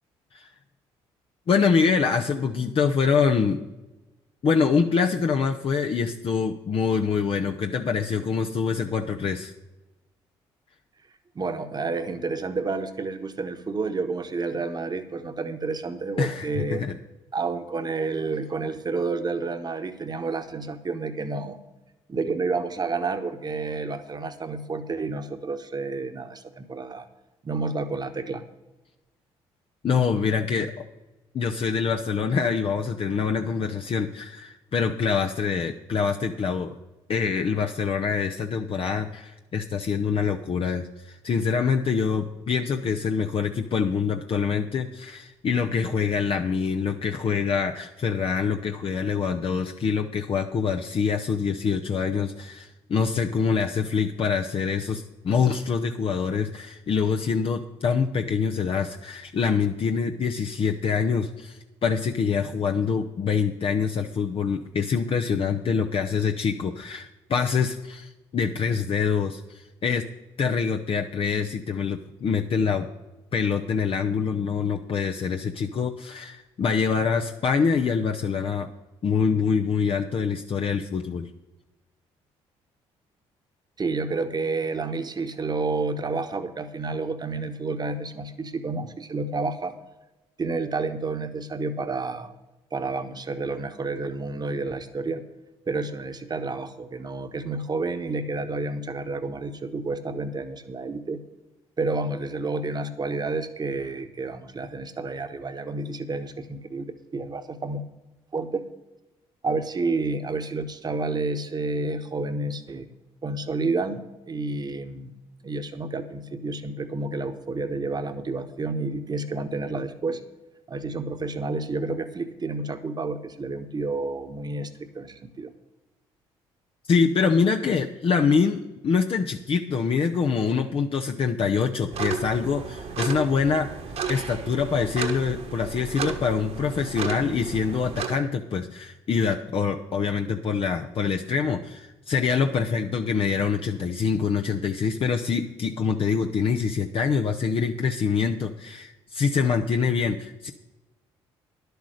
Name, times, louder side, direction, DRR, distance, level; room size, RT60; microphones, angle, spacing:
voice 1, 1.5-3.6 4.4-9.5 16.2-17.0 29.8-30.8 31.3-36.7 37.1-70.1 70.4-72.9 73.3-78.7 79.0-81.3 126.9-133.7 134.1-150.5, left 6 dB, 45° left, 4 dB, 0.8 m, -25 dB
voice 2, 11.3-16.8 17.3-21.6 22.1-27.1 27.4-28.4 83.8-89.8 90.4-92.3 92.7-95.2 95.7-101.2 101.8-107.8 108.3-108.6 109.4-112.9 113.2-115.1 115.4-120.2 120.7-125.5, right 3 dB, 35° right, 9 dB, 1.2 m, -30 dB
sound 1, 131.9-138.1, right 5 dB, 55° right, 1.4 m, -33 dB
10.5 x 8.1 x 6.5 m, 1.0 s
supercardioid pair, 60°, 12 cm